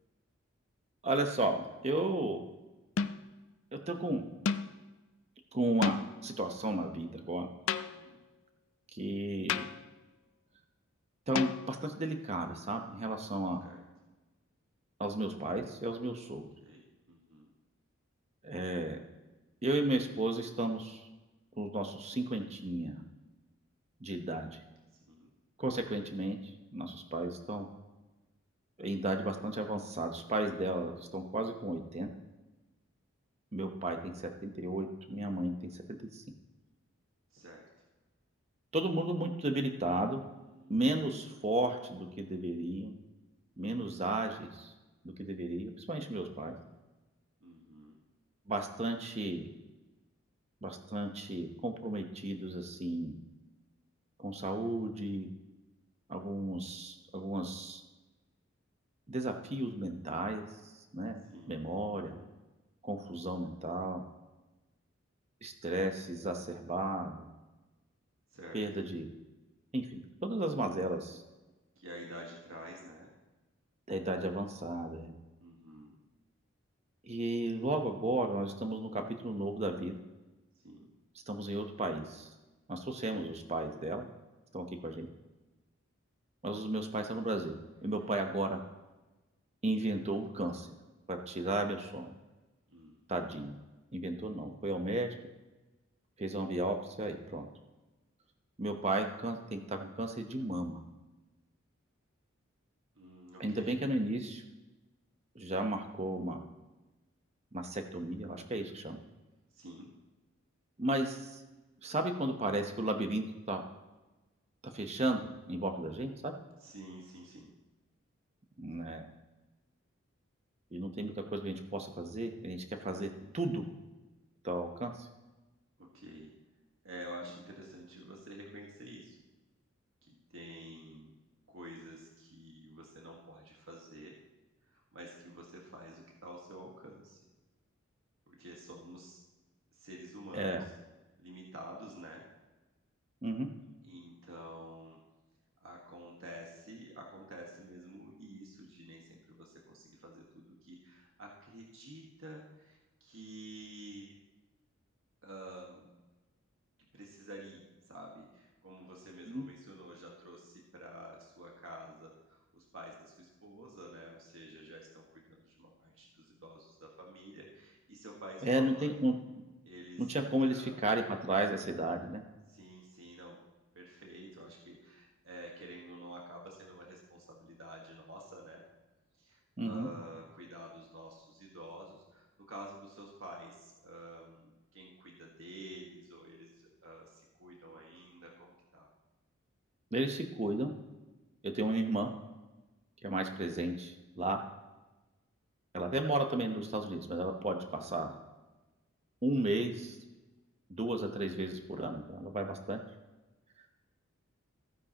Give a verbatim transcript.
Olha só, eu eu tô com com uma situação na vida agora que tão bastante delicada, sabe, em relação a aos meus pais e aos meus sogros. Uhum. Eu e minha esposa estamos com os nossos cinquentinha de idade. Sim. Consequentemente, nossos pais estão em idade bastante avançada. Os pais dela estão quase com oitenta. Meu pai tem setenta e oito, minha mãe tem setenta e cinco. Certo. Todo mundo muito debilitado, menos forte do que deveriam, menos ágeis do que deveriam, principalmente meus pais. Uhum. Bastante, bastante comprometidos assim com saúde, alguns, algumas desafios mentais, né? Sim. Memória, confusão mental, estresse exacerbado, Certo. perda de, enfim, todas as mazelas Que a idade traz, né. da idade avançada. É. Uhum. E logo agora nós estamos num capítulo novo da vida. Sim. Estamos em outro país. Nós trouxemos os pais dela, estão aqui com a gente, mas os meus pais estão no Brasil. E meu pai agora inventou o câncer para tirar meu sono. Hum. Tadinho. Inventou não, foi ao médico, fez uma biópsia e pronto. Meu pai can tem tá com câncer de mama. Hum, Ainda bem ok. que é no início, já marcou uma mastectomia, eu acho que é isso que chama. Sim. Mas sabe quando parece que o labirinto tá tá fechando em volta da gente, sabe? Sim, sim, sim. Né. E não tem muita coisa que a gente possa fazer, a gente quer fazer tudo que tá ao alcance. Ok. É, eu acho interessante você reconhecer isso, que tem coisas que você não pode fazer, mas que você faz o que está ao seu alcance. Porque somos seres humanos É. limitados, né? Uhum. Então, acontece acontece mesmo isso de nem sempre você conseguir fazer tudo que acredita que, hã, que precisaria, sabe. Como você mesmo Uhum. mencionou, já trouxe pra sua casa os pais da sua esposa, né, ou seja, já estão cuidando de uma parte dos idosos da família, e seu pai e É, sua não tem mãe, não não eles tinha como eles ainda ficarem pra trás dessa idade, né. Sim, sim, não, perfeito. Eu acho que, eh, querendo ou não, acaba sendo uma responsabilidade nossa, né, Uhum. hã, cuidar dos nossos idosos. No caso dos seus pais, hã, quem cuida deles ou eles, hã, se cuidam ainda, como que tá? Eles se cuidam. Eu tenho uma irmã, que é mais presente lá. Ela até mora também nos Estados Unidos, mas ela pode passar um mês, duas a três vezes por ano, então ela vai bastante.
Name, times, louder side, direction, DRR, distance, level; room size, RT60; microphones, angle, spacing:
voice 1, 1.0-2.4 3.7-4.3 5.5-7.5 8.9-9.7 11.3-13.6 15.0-16.5 18.4-19.0 19.6-21.0 21.6-23.0 24.0-24.6 25.6-26.4 26.7-27.7 28.8-32.1 33.5-35.8 36.1-36.2 38.7-40.2 40.7-42.9 43.6-44.7 45.0-46.6 48.5-49.5 50.6-53.2 54.2-55.3 56.1-57.8 59.1-60.4 60.9-61.2 61.5-62.1 62.8-64.0 65.4-67.3 68.5-69.1 69.7-71.2 73.9-75.1 77.0-80.0 81.3-82.3 82.7-84.1 84.5-85.1 86.4-88.6 89.6-90.7 91.1-92.1 93.1-93.6 93.9-95.1 96.2-97.5 98.6-100.8 103.4-104.4 105.3-106.4 107.5-109.0 110.8-111.4 111.8-113.6 114.7-116.3 118.6-119.0 120.7-123.7 124.4-125.1 140.3-140.6 143.2-143.5 159.3-159.4 168.4-169.1 170.0-172.2 179.6-179.9 189.9-190.7 191.4-192.1 193.0-194.4 195.7-198.1 199.2-200.0 200.7-202.8, right 1 dB, 30° right, 6 dB, 0.9 m, -34 dB
sound 1, 1.1-1.5 3.0-3.4 4.4-4.8 5.8-6.3 7.7-8.2 9.5-10.0 11.3-12.0, left 5 dB, 70° left, 0.4 m, -34 dB
voice 2, 7.6-8.2 13.6-13.8 16.6-17.5 25.1-25.3 37.3-37.6 40.4-41.1 43.6-44.0 47.4-48.0 61.3-62.3 68.3-68.6 71.7-73.1 75.4-76.0 80.6-80.9 92.7-93.0 103.0-103.7 109.5-110.0 116.6-117.5 122.9-123.4 125.8-126.3 126.8-129.2 130.0-131.1 131.5-134.1 134.7-137.2 138.3-139.2 139.7-140.7 141.2-142.2 143.8-145.0 145.6-154.2 155.2-155.9 156.9-169.0 169.6-170.1 170.4-170.8 172.5-173.4 173.7-178.6 179.2-188.9 197.7-197.9 199.7-199.9, right 1 dB, 75° right, -1 dB, 1.6 m, -50 dB
15.0 x 9.4 x 2.9 m, 1.1 s
head